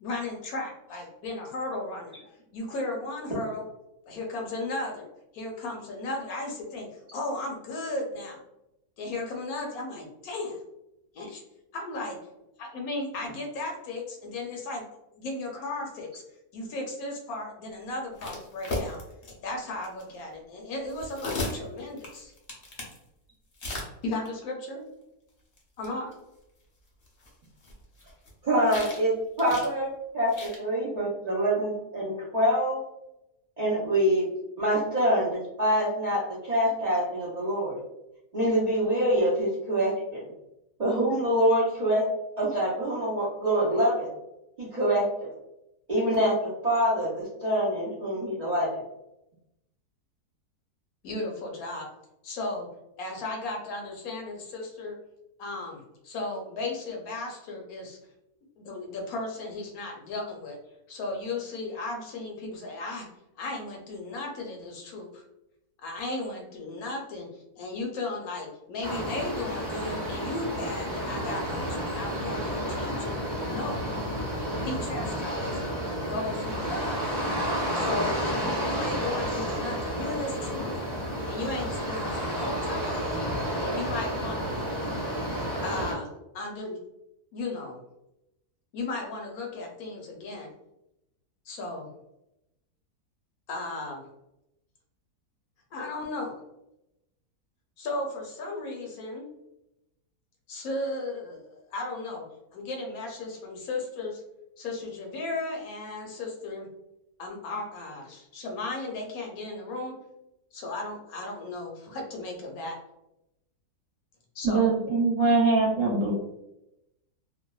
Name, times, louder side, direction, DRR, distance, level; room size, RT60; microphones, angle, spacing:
voice 1, 0.0-2.2 2.5-3.6 4.1-5.1 5.3-8.4 9.0-10.6 11.1-11.4 11.7-12.2 12.6-14.9 15.1-16.2 16.5-19.0 19.4-22.3 24.0-24.8 25.8-26.1 51.0-51.9 52.2-52.7 53.0-55.0 55.4-58.0 58.6-60.6 60.9-63.1 63.4-65.2 65.8-67.3 67.6-71.4 71.8-73.2 73.5-73.8 74.6-75.6 76.0-77.0 77.7-80.7 81.3-83.3 83.6-84.6 85.6-86.1 86.3-86.8 87.3-87.8 88.7-90.5 91.5-91.9 93.5-94.1 95.7-96.4 97.8-99.2 100.5-101.4 101.7-102.2 102.5-104.2 104.6-106.7 107.2-110.0 110.5-112.8 114.4-114.7, left 2 dB, 70° left, 1 dB, 1.0 m, -35 dB
sound 1, 18.2-19.3 19.8-20.0 20.9-23.0 23.5-24.3 25.6-25.7 25.8-25.9 26.1-26.2 27.1-28.3 28.7-29.1 29.4-29.7 30.3-30.6, left 2 dB, 55° left, 0.7 m, -35 dB
voice 2, 28.4-32.8 33.6-34.2 34.6-37.8 38.3-40.2 40.8-42.0 42.4-44.1 44.6-45.1 45.9-46.4 46.6-48.8, equal, 85° right, -9 dB, 0.3 m, -25 dB
sound 2, 68.8-85.9, equal, 15° right, 0.8 m, -31 dB
voice 3, 114.4-116.1, right 3 dB, 65° right, -2 dB, 1.0 m, -23 dB
2.6 x 2.1 x 2.2 m, 0.87 s
omnidirectional pair, 1.7 m